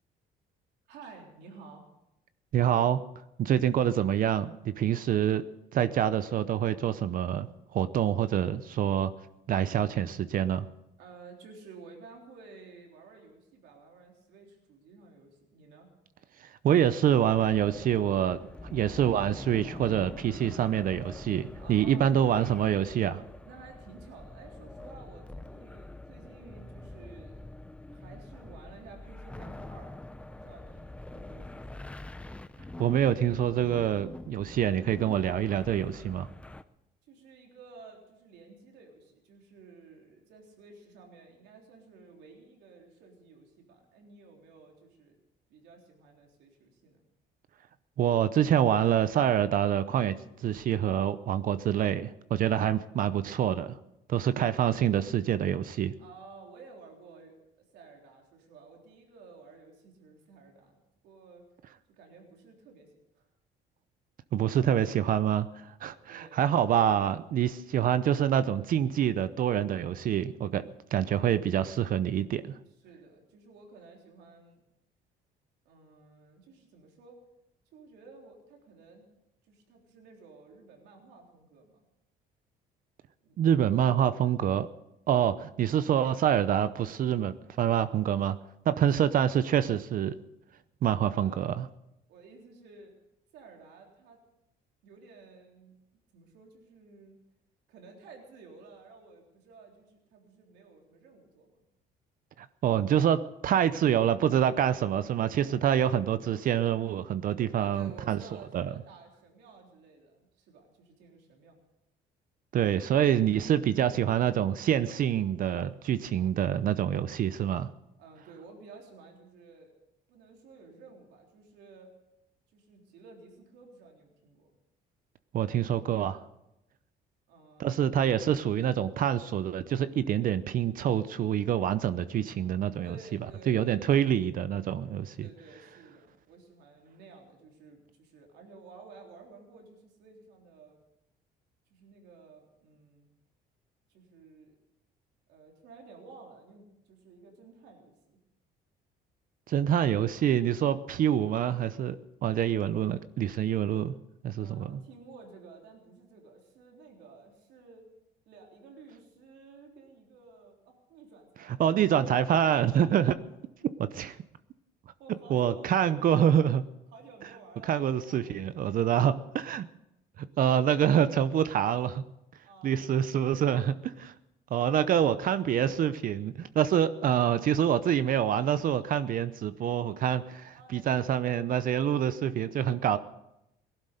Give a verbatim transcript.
嗨，你好。你好，你最近过得怎么样？你平时在家的时候都会做什么活动，或者说来消遣时间呢？呃，就是我一般会玩玩游戏吧，玩玩 Switch 主机上的游戏。你呢？我也是玩玩游戏，我也是玩 Switch 或者 P C 上面的游戏。你一般都玩什么游戏啊？那还挺巧的。哎，说实话，我最近最近就是还是玩了一下《变形金刚二》，不知道你有没有听说过？我没有听说这个游戏啊，你可以跟我聊一聊这个游戏吗？就是一个就是联机的游戏，就是在 Switch 上面应该算是唯一一个射击游戏吧。哎，你有没有就是比较喜欢的 Switch 游戏呢？我之前玩了塞尔达的旷野之息和王国之泪，我觉得还蛮不错的，都是开放性的世界的游戏。啊，我也玩过塞尔达。说实话，我第一个玩的游戏就是塞尔达，不过就感觉不是特别喜欢。不是特别喜欢吗？还对，好吧，你喜欢就是那种竞技的多人的游戏，我感感觉会比较适合你一点。是的，就是我可能喜欢，嗯，就是怎么说，就我觉得我他可能就是他不是那种日本漫画风格嘛。日本漫画风格，哦，你是说塞尔达不是日本漫画风格吗？那喷射战士确实是漫画风格啊。我的意思是，塞尔达它有点怎么说，就是可能太自由了，让我不知道，就是他不是没有什么任务做吗？哦，就说太自由了，不知道干什么是吗？其实它有很多支线任务，很多地对对，方探我知道什么索的。打神庙之类的，是吧？就是进入神庙。对，所以你是比较喜欢那种线性的剧情的那种游戏是吗？嗯，对，我比较喜欢，就是不能说有任务吧，就是就是极乐迪斯科，不知道你有听过？我听说过啊。但嗯，是它也是属于那种探索的，就是一点点拼凑出一个完整的剧情的那种游戏吧，就对对有点推理的那种游戏。对对，是的，我喜欢那样的，就是就是，而且我还我还玩玩过，就是 Switch 上的，就是那个嗯，就是呃，突然有点忘了，又就是一个侦探游戏。侦探游戏，你说 P 五吗？还是《玩家异闻录》呢？《女神异闻录》还是什么？呃，听过这个，但不是这个，是那个是两一个律师跟一个哦逆转裁哦，判。逆转裁判，我我好我久看过，好久没有玩了。我看过这视频，我知道。呃，那个陈步堂律啊，师是不是？哦，那个我看别的视频，但是呃，其实我自己没有玩，但是我看别人直播，我看 B 站啊，上面那些录的视频就很搞，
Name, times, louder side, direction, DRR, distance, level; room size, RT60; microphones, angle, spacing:
voice 1, 0.9-1.8 11.0-15.9 21.6-22.2 23.4-27.5 27.9-30.0 30.4-31.9 37.0-45.2 45.5-47.0 56.0-61.4 61.9-63.3 66.1-66.4 72.8-74.6 75.7-77.2 77.7-79.1 79.4-81.8 83.2-83.4 88.8-89.1 91.1-91.4 92.1-92.9 93.3-94.2 94.8-95.7 96.1-97.2 97.7-101.6 107.5-111.6 118.0-119.7 120.1-121.9 122.5-124.5 127.3-127.8 132.8-134.4 135.2-140.8 141.7-143.1 143.9-144.6 145.3-148.2 154.4-157.9 158.3-161.9 165.0-166.3 166.9-168.4 172.4-173.1 174.6-175.4 180.5-181.0, right 4 dB, 80° right, 1 dB, 3.6 m, -53 dB
voice 2, 2.5-3.1 3.4-5.5 5.7-9.1 9.5-10.7 16.4-23.2 32.8-36.3 48.0-53.8 54.1-55.9 64.3-70.6 70.9-72.6 83.4-84.7 85.1-88.4 88.6-90.2 90.8-91.7 102.4-108.2 108.5-108.7 112.5-117.7 125.3-126.2 127.6-133.0 133.5-135.3 149.5-154.0 154.2-154.8 161.5-163.2 163.8-164.2 165.3-166.7 167.7-169.7 170.2-172.1 172.6-174.1 174.5-183.0, right 10 dB, 55° right, 14 dB, 0.7 m, -26 dB
sound 1, 17.2-36.6, left 2 dB, 5° left, 0.7 m, -45 dB
18.0 x 12.0 x 6.7 m, 0.86 s
cardioid pair, 110°, 17 cm